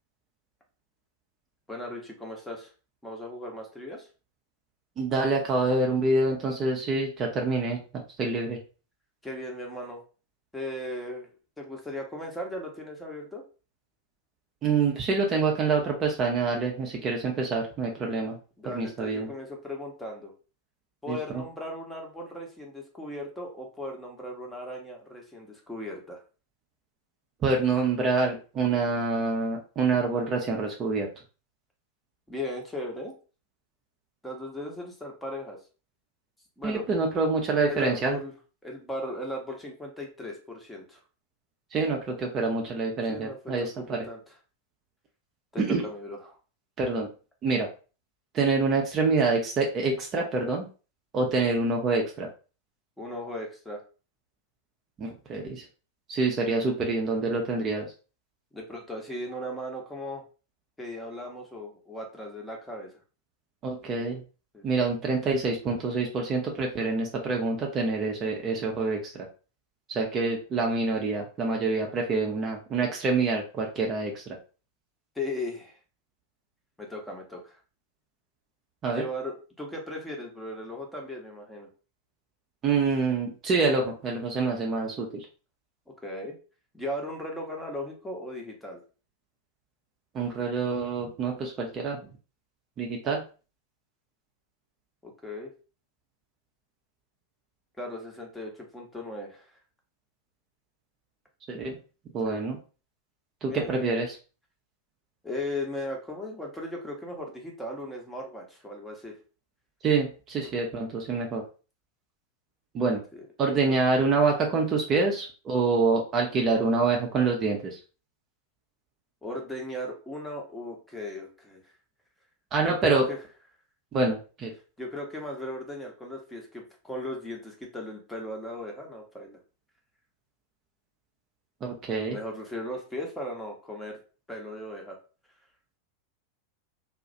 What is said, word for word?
Buenas Richie, ¿cómo estás? ¿Vamos a jugar más trivias? Dale, acabo de ver un video, entonces sí, ya terminé, no, estoy libre. Qué bien, mi hermano. ¿Te, te gustaría comenzar? ¿Ya lo tienes abierto? Mm, pues sí, lo tengo acá en la otra pestaña, dale, si quieres empezar, no hay problema, por mí Dale, está entonces yo bien. comienzo preguntando. ¿Poder Listo. nombrar un árbol recién descubierto o poder nombrar una araña recién descubierta? Poder nombrar una, un árbol recién descubierto. Bien, chévere. Las dos deben estar parejas. Sí, Bueno, pues no creo mucha la el diferencia. árbol, el bar, el árbol cincuenta y tres por ciento. Sí, no creo que fuera mucha la Sí, no diferencia. fue Ahí está tampoco parejo. tanto. Te toca, mi bro. Perdón, mira, tener una extremidad extra, extra, perdón, o tener un ojo extra. Un ojo extra. Ok, sí, sería súper, ¿y en dónde lo tendrías? De pronto así en una mano como que ya hablamos o, o atrás de la cabeza. Ok. Sí. Mira, un treinta y seis punto seis por ciento prefieren esta pregunta tener ese, ese ojo extra. O sea que la minoría, la mayoría prefiere una, una extremidad cualquiera extra. Sí, me toca, me toca. A ver. Llevar, ¿tú qué prefieres, bro? El ojo también, me imagino. Mm, sí, el ojo. El ojo se me hace más útil. Ok. ¿Llevar un reloj analógico o digital? Un reloj, no, pues cualquiera. Digital. Ok. Claro, sesenta y ocho punto nueve. Sí. Bueno. ¿Tú qué Bien, bien. prefieres? Eh, me da como igual, pero yo creo que mejor digital, un smartwatch o algo así. Sí, sí, sí, de pronto sí mejor. Bueno, Sí. ¿ordeñar una vaca con tus pies o alquilar una oveja con los dientes? Ordeñar una, ok, ok. Ah, no, Yo creo que pero bueno, ¿qué? Yo creo que más vale ordeñar con los pies que con los dientes quitarle el pelo a la oveja, no, paila. Ok, Mejor prefiero los pies para no comer pelo de oveja.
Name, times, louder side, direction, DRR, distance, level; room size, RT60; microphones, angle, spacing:
voice 1, 1.7-2.7 3.0-4.1 9.2-10.0 10.5-11.3 11.6-13.4 18.6-20.3 21.0-26.2 32.3-33.1 34.2-35.6 36.6-36.8 37.7-38.3 38.6-41.0 43.1-44.3 45.5-46.4 53.0-53.8 58.5-60.2 60.8-62.9 64.5-64.7 75.1-75.8 76.8-77.6 78.9-81.7 86.0-86.3 86.7-88.8 95.0-95.5 97.8-99.6 102.3-102.4 103.5-103.9 105.2-109.1 110.4-110.5 113.1-113.3 119.2-121.7 122.7-123.2 124.8-129.4 132.1-134.0 134.3-135.0, left 1 dB, 5° left, 0 dB, 0.7 m, -37 dB
voice 2, 5.0-7.8 8.2-8.6 14.6-18.4 18.7-19.3 21.1-21.4 27.4-31.1 36.6-38.2 41.7-44.0 45.6-45.8 46.8-47.1 47.4-47.7 48.3-50.7 51.1-52.3 55.0-55.6 56.1-57.9 63.6-64.2 64.6-69.3 69.9-74.4 78.8-79.0 82.6-85.3 90.1-92.0 92.8-93.2 101.5-101.7 102.1-102.6 103.4-104.2 109.8-111.4 112.7-113.0 113.4-117.8 122.5-123.0 123.9-124.5 131.6-132.2, right 3 dB, 30° right, 0 dB, 0.5 m, -26 dB
2.3 x 2.1 x 2.6 m, 0.35 s
figure-of-eight pair, 90°, 0 cm